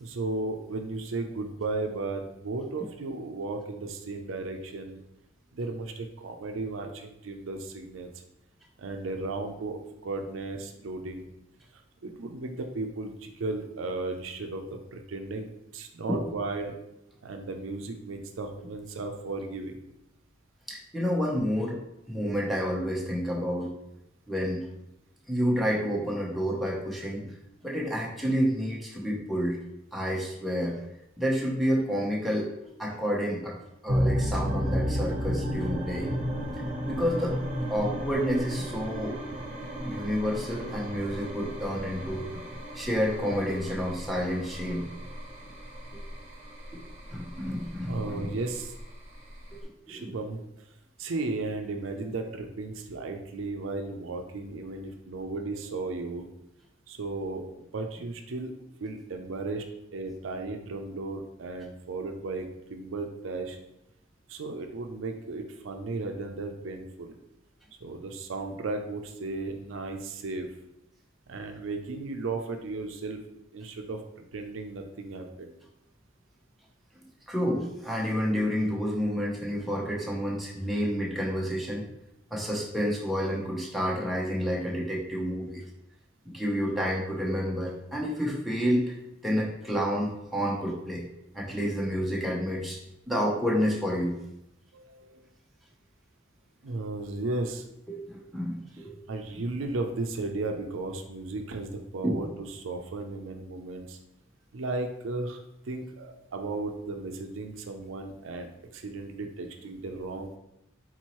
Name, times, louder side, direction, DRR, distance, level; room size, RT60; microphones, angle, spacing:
voice 1, 0.0-5.0 5.5-8.1 8.8-11.3 12.0-16.7 17.2-19.8 47.9-48.7 49.9-50.4 51.0-56.3 56.9-58.5 58.8-59.6 59.9-63.7 64.3-67.2 67.8-70.5 71.3-73.2 73.5-74.0 74.3-75.5 94.7-95.3 96.6-97.6 98.7-104.0 104.5-108.5 108.7-110.4, right 3 dB, 75° right, 4 dB, 0.5 m, -35 dB
voice 2, 20.7-21.8 22.1-23.7 24.3-24.7 25.3-27.3 27.6-29.6 29.9-30.8 31.2-32.5 32.8-33.6 33.8-36.1 36.9-37.4 37.7-39.2 39.8-42.4 42.7-44.9 47.1-48.3 49.5-49.6 49.9-50.1 77.3-81.9 82.3-85.6 86.3-89.0 89.2-91.0 91.3-92.8 93.1-94.2 96.7-96.8 97.9-99.0 102.0-102.2, equal, ahead, -4 dB, 0.7 m, -29 dB
sound 1, 33.9-49.6, equal, 35° right, 0.9 m, -33 dB
4.5 x 3.9 x 3.0 m, 0.84 s
head